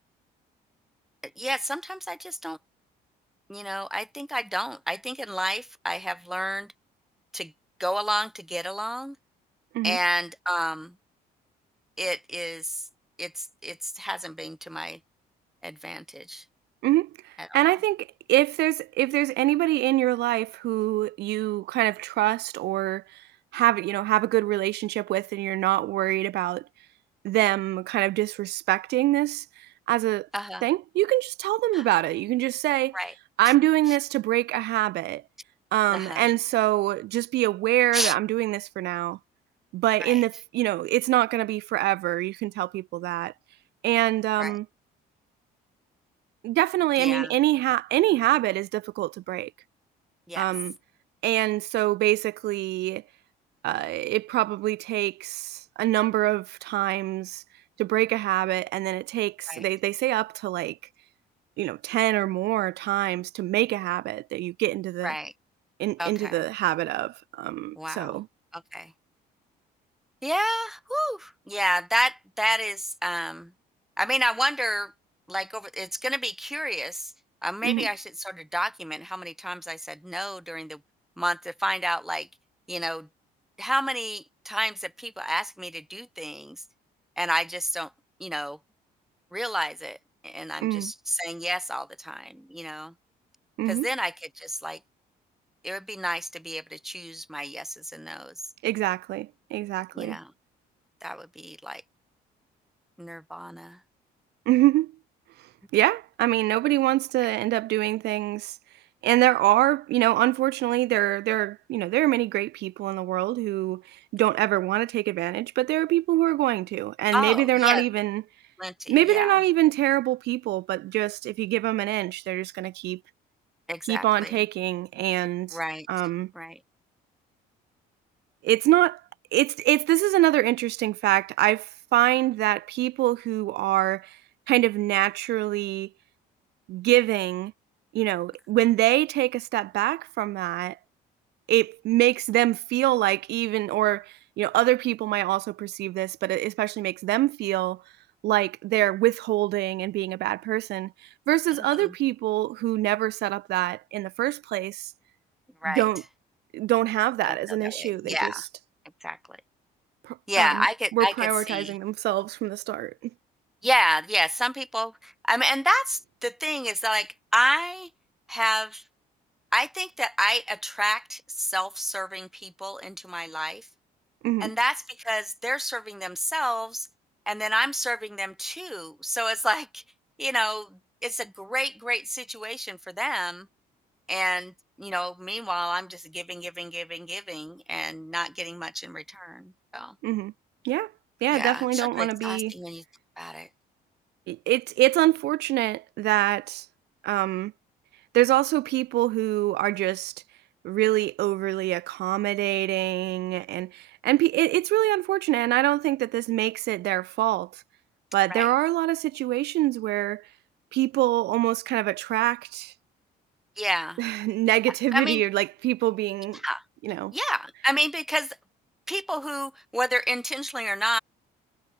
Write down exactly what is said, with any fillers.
Uh, Yeah, sometimes I just don't, you know, I think I don't. I think in life I have learned to go along to get along. Mhm. And um it is it's it's hasn't been to my advantage Mhm. at And I all. think if there's if there's anybody in your life who you kind of trust or have, you know, have a good relationship with and you're not worried about them kind of disrespecting this as a Uh-huh. thing, you can just tell them about it. You can just say, Right. "I'm doing this to break a habit. Um, Uh-huh. and so just be aware that I'm doing this for now. But in the, f- Right. you know, it's not going to be forever." You can tell people that. And Right. um definitely, I mean, Yeah. any ha- any habit is difficult to break. Um, Yes. and so basically, uh, it probably takes a number of times to break a habit, and then it takes Right. they they say up to like you know ten or more times to make a habit that you get into the Right. in into Okay. the habit of. Um, Wow. so Okay. Yeah. Whew. Yeah, that that is um I mean, I wonder, like, over it's going to be curious. Uh, maybe I mhm, should sort of document how many times I said no during the month to find out, like, you know, how many times that people ask me to do things and I just don't, you know, realize it, and I'm mhm, just saying yes all the time, you know. Cuz mhm, then I could just, like, it would be nice to be able to choose my yeses and nos, exactly, you exactly. know. That would be like nirvana. Yeah, I mean, nobody wants to end up doing things, and there are, you know, unfortunately, there there, you know, there are many great people in the world who don't ever want to take advantage, but there are people who are going to, and maybe Oh, they're not yeah, even plenty. maybe they're Yeah, not even terrible people, but just if you give them an inch, they're just going to keep keep on exactly. taking, and Right, um right. it's not it's it's this is another interesting fact. I find that people who are kind of naturally giving, you know, when they take a step back from that, it makes them feel like even or, you know, other people might also perceive this, but it especially makes them feel like they're withholding and being a bad person versus other Mhm. people who never set up that in the first place Right. don't don't have that Don't as feel an that way. issue. They Yeah, just exactly. pr Yeah, um, I could were I could prioritizing see. themselves from the start. Yeah, yeah, some people, I mean, and that's the thing is that, like, I have I think that I attract self-serving people into my life. And Mhm. that's because they're serving themselves and then I'm serving them too. So it's like, you know, it's a great, great situation for them. And, you know, meanwhile, I'm just giving, giving, giving, giving and not getting much in return. So, Mhm. Yeah. Yeah, yeah, definitely it's sort don't of wanna be exhausting when you think about it. I it's it's unfortunate that, um, there's also people who are just really overly accommodating and and pe it it's really unfortunate, and I don't think that this makes it their fault, but there Right. are a lot of situations where people almost kind of attract Yeah. I mean, negativity or, like, people being, yeah. you know Yeah. I mean, because people who, whether intentionally or not,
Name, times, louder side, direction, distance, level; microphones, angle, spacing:
voice 1, 1.4-2.6 3.5-6.7 7.3-7.5 7.8-9.1 9.8-10.9 12.0-12.8 13.2-15.0 15.6-16.4 17.4-17.5 30.3-30.6 31.7-31.8 32.9-33.1 35.9-36.2 37.9-38.1 40.0-40.2 44.4-44.5 47.0-47.3 50.3-50.4 59.5-59.6 65.0-65.3 66.0-66.4 67.8-68.1 68.5-68.9 70.2-73.5 74.0-74.9 75.3-77.1 77.4-80.8 81.2-82.3 82.7-83.1 83.6-86.6 87.2-87.9 88.2-88.6 89.3-90.0 90.2-92.9 93.7-94.8 95.6-98.3 99.9-100.3 101.0-101.8 103.0-103.8 117.1-117.8 118.6-119.3 123.7-124.3 125.5-125.9 126.3-126.6 151.8-151.9 155.6-155.8 157.2-158.4 159.0-159.4 160.3-161.1 161.5-161.7 163.6-167.9 168.3-168.8 169.5-173.7 174.4-176.9 177.3-179.8 180.2-183.5 184.1-189.9 191.3-192.8 193.2-193.5 208.3-208.5 213.6-214.0 214.9-215.2 216.4-216.6 217.1-218.4 218.9-221.0, equal, ahead, 5.1 m, -29 dB
voice 2, 16.8-23.2 23.5-26.6 27.2-29.4 29.9-30.3 30.6-33.0 33.4-35.2 35.7-39.2 39.7-43.3 43.8-44.7 46.4-49.5 50.4-50.7 51.2-53.0 53.6-57.4 57.8-60.8 61.6-65.1 65.8-68.3 77.6-77.9 90.6-90.9 93.6-93.9 98.6-100.2 104.5-104.9 105.7-108.6 109.0-118.2 118.9-123.0 123.8-125.6 125.9-126.3 128.4-129.0 129.3-134.2 134.5-135.9 136.7-137.5 137.9-140.8 141.5-147.8 148.2-154.9 155.6-156.0 156.5-158.5 160.0-160.7 160.9-163.1 174.2-174.5 190.0-190.3 190.6-190.9 191.2-192.5 194.3-196.7 197.0-197.5 198.1-200.1 200.6-207.6 208.1-210.2 210.7-212.7 214.0-216.4 216.8-217.1, right 16 dB, 80° right, 2.7 m, -25 dB
cardioid pair, 110°, 17 cm